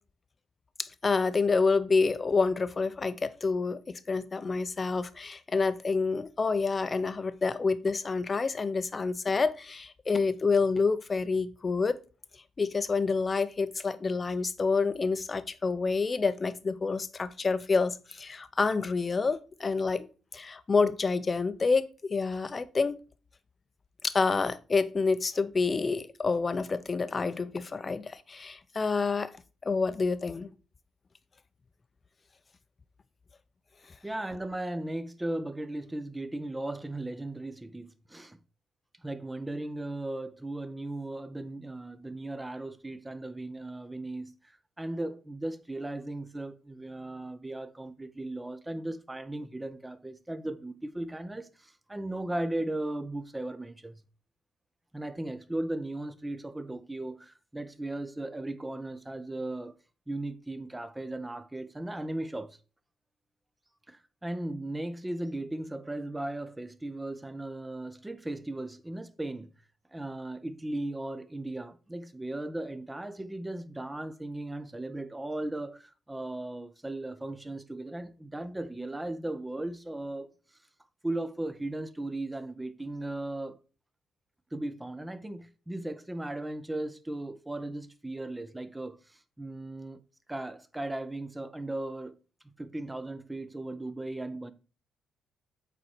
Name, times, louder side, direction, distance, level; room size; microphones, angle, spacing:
voice 1, 0.8-12.0 12.6-20.1 20.3-23.0 24.0-29.3 29.6-30.5, left 4 dB, 30° left, 0.7 m, -28 dB
voice 2, 34.0-38.4 39.0-44.4 44.8-54.0 54.9-59.7 60.1-62.6 63.9-69.5 69.9-80.3 81.0-83.6 84.5-90.0 90.3-92.2 92.6-94.5, right 1 dB, 10° right, 0.7 m, -37 dB
8.0 x 4.3 x 4.3 m
cardioid pair, 90°, 0 cm